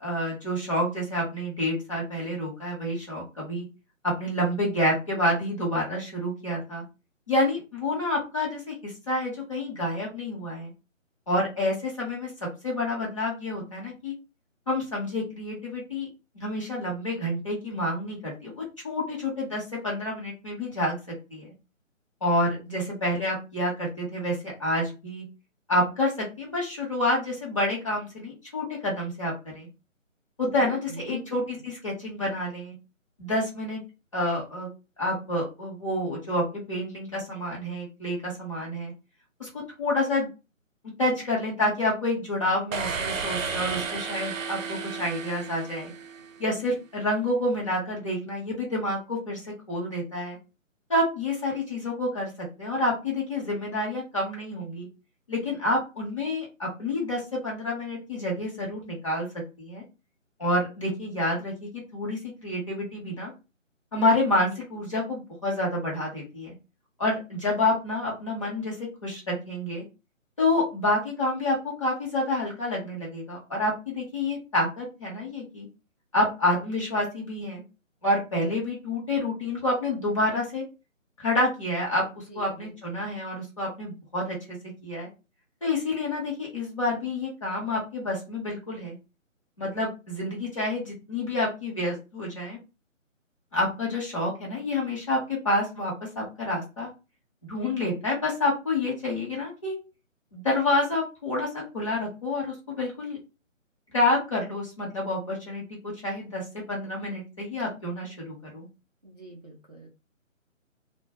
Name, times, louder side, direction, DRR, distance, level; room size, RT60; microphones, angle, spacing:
voice 1, 0.0-3.6 4.0-6.8 7.3-10.7 11.3-12.3 12.6-14.1 14.7-16.1 16.3-21.0 21.3-21.5 22.2-25.2 25.7-29.7 30.4-32.7 33.2-33.8 34.1-34.7 35.0-38.9 39.4-39.5 39.8-40.3 41.0-45.9 46.4-50.4 50.9-52.3 52.6-54.9 55.3-59.3 59.6-59.8 60.4-63.3 63.9-66.5 67.0-68.7 69.0-69.8 70.4-75.7 76.1-77.6 78.0-80.6 81.2-84.6 84.8-85.1 85.6-89.0 89.6-92.6 93.5-96.9 97.5-99.8 100.3-103.2 103.9-108.7, left 1 dB, 25° left, -4 dB, 0.8 m, -28 dB
voice 2, 30.9-31.2 82.3-83.1 109.0-109.9, equal, 35° right, -2 dB, 0.4 m, -42 dB
sound 1, 42.7-46.5, right 5 dB, 75° right, 0.6 m, -33 dB
2.3 x 2.1 x 2.8 m, 0.28 s
hypercardioid pair, 165°, 39 cm